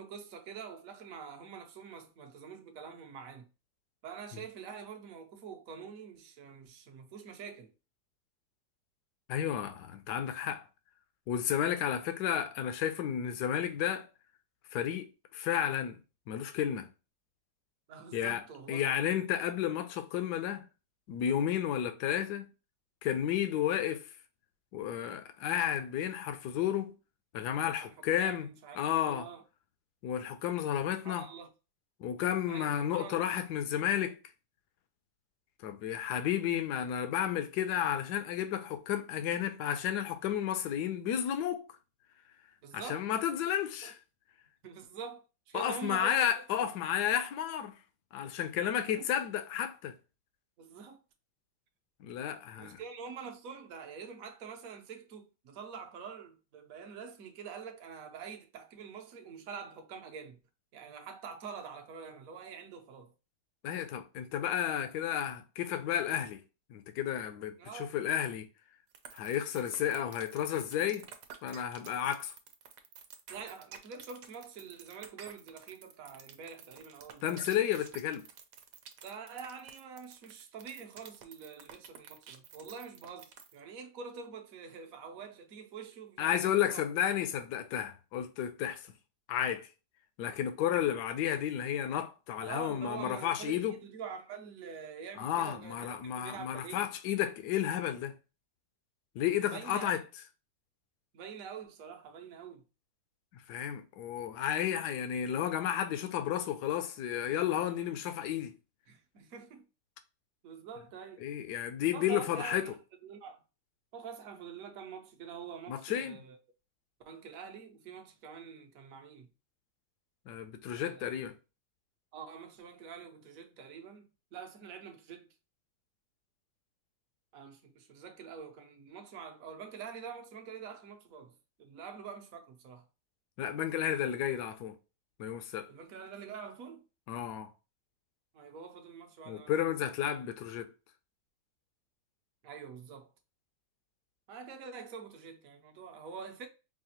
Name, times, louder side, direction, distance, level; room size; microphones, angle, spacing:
voice 1, 0.0-3.5 4.0-7.7 17.9-18.8 27.7-29.4 31.0-31.5 32.5-33.3 42.6-43.1 43.8-43.9 44.6-46.3 48.9-49.1 50.6-51.0 52.6-60.4 60.7-63.1 67.6-67.9 69.6-70.2 73.3-77.5 79.0-86.8 92.4-96.8 99.2-100.0 101.1-102.6 108.9-109.6 110.4-111.2 111.9-112.7 113.0-113.4 113.9-116.4 117.1-119.3 120.7-121.2 122.1-125.3 127.3-131.3 131.6-132.9 135.7-136.8 138.3-139.5 142.4-143.1 144.3-146.5, right 6 dB, 60° right, 1.0 m, -46 dB
voice 2, 9.3-10.6 11.3-14.1 14.7-16.0 16.3-16.9 18.1-20.6 21.1-22.5 23.0-24.1 24.7-26.9 27.3-28.5 28.7-29.3 30.0-31.3 32.0-34.2 35.6-41.7 42.7-44.0 45.5-47.8 48.1-50.0 52.0-52.8 63.6-66.4 66.7-68.5 69.1-71.1 71.4-72.3 77.2-78.2 86.2-88.9 89.3-89.7 90.2-93.8 95.2-98.1 99.1-100.0 103.3-108.5 111.2-112.7 115.7-116.2 120.3-121.3 133.4-134.8 135.2-135.7 137.1-137.5 139.3-140.7, left 10 dB, 75° left, 1.1 m, -32 dB
sound 1, 68.9-83.6, right 8 dB, 80° right, 1.3 m, -51 dB
4.8 x 2.4 x 2.8 m
omnidirectional pair, 1.9 m